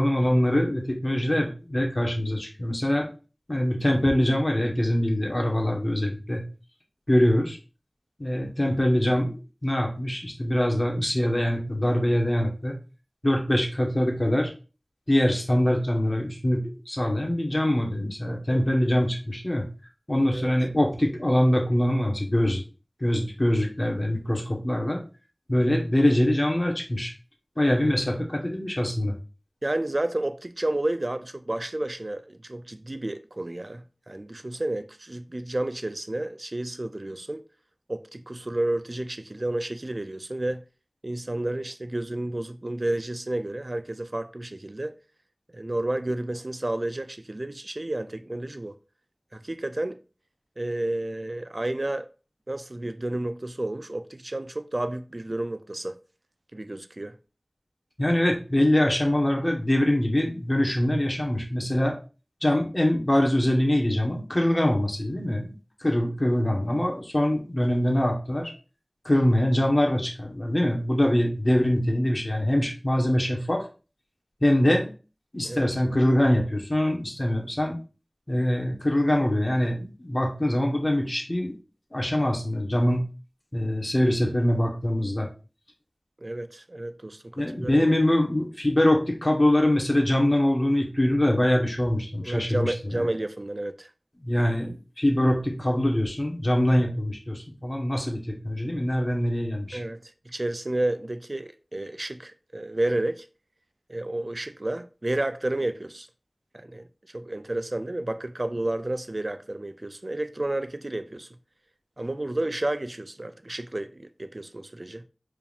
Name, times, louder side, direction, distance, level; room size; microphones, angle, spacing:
voice 1, 0.0-3.1 3.5-6.4 7.1-7.6 8.2-12.8 13.2-14.5 15.1-19.6 20.1-22.6 23.0-25.0 25.5-27.1 27.6-29.2 58.0-62.0 62.4-65.5 65.8-68.5 69.0-73.7 74.4-74.9 75.3-77.8 78.3-81.5 81.9-83.0 83.5-85.3 87.4-93.1 94.2-99.8, left 1 dB, 40° left, 1.1 m, -23 dB
voice 2, 18.3-18.7 20.3-20.5 29.6-37.4 37.9-40.6 41.0-44.9 45.5-48.7 49.3-50.0 50.6-52.1 52.5-56.0 56.5-57.1 75.4-75.7 86.2-87.9 92.2-93.9 99.7-103.3 103.9-106.1 106.5-106.9 107.1-111.3 112.0-115.0, right 1 dB, 55° right, 0.3 m, -31 dB
4.6 x 2.4 x 3.4 m
wide cardioid pair, 45°, 0 cm